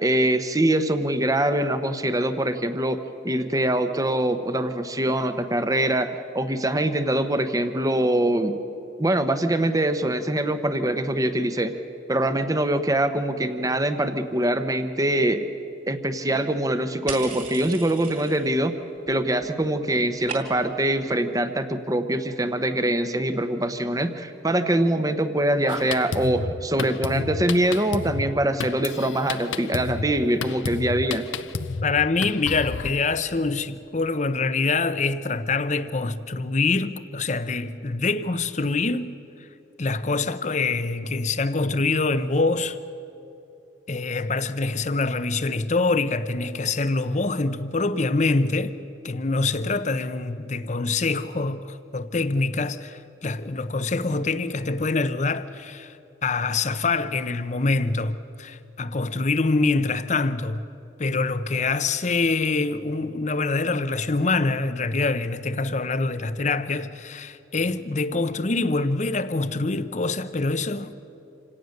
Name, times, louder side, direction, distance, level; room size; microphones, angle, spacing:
voice 1, 0.0-3.0 3.2-8.6 9.0-11.7 12.1-15.5 15.9-18.7 19.1-31.3, right 1 dB, 20° right, 1.0 m, -23 dB
sound 1, 17.1-18.7 19.0-19.5 19.7-20.8, right 4 dB, 40° right, 3.0 m, -37 dB
Drum kit, 25.7-32.9, left 4 dB, 85° left, 0.7 m, -31 dB
voice 2, 31.8-39.1 39.8-42.8 43.9-48.7 49.0-60.7 61.0-70.9, left 3 dB, 40° left, 0.7 m, -25 dB
27.0 x 17.5 x 6.6 m
head